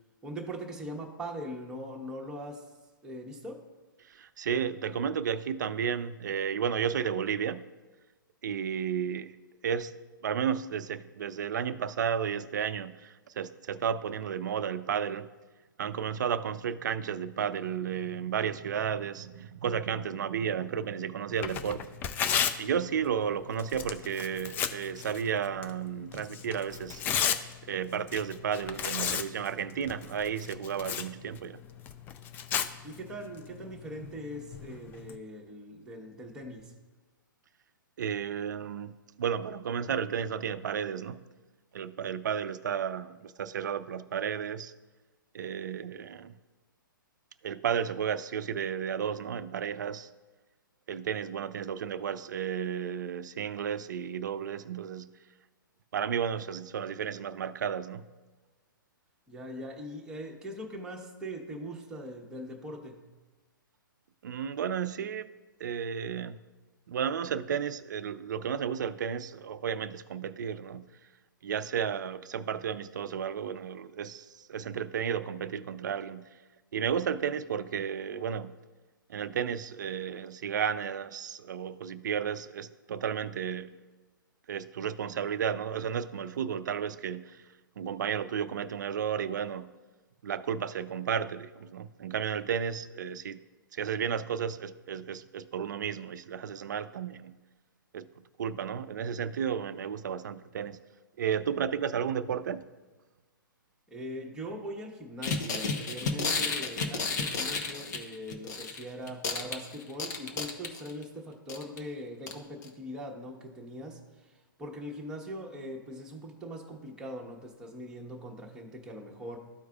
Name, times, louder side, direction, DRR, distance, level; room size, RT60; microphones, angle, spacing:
voice 1, 0.2-2.7 3.0-3.6 32.8-36.7 59.3-63.1 103.9-119.4, equal, 5° right, -2 dB, 1.1 m, -41 dB
voice 2, 4.1-7.7 8.4-9.4 9.6-9.9 10.2-15.3 15.8-21.9 22.6-27.0 27.7-31.6 38.0-38.9 39.2-41.2 41.7-44.7 45.3-46.3 47.4-50.1 50.9-55.1 55.9-58.1 64.2-65.3 65.6-66.4 66.9-70.9 71.4-76.3 76.7-78.5 79.1-83.7 84.5-87.4 87.8-89.7 90.2-93.4 93.7-97.3 97.9-98.1 98.4-100.8 101.2-102.7, right 8 dB, 60° right, 14 dB, 0.4 m, -33 dB
Tearing, 21.3-35.2, left 8 dB, 15° left, 0.3 m, -36 dB
sound 1, 105.2-108.8 109.1-111.0 111.5-111.8 112.3-112.4 112.6-112.7, left 4 dB, 50° left, 1.0 m, -32 dB
13.5 x 4.7 x 2.4 m, 1.3 s
figure-of-eight pair, 120°, 11 cm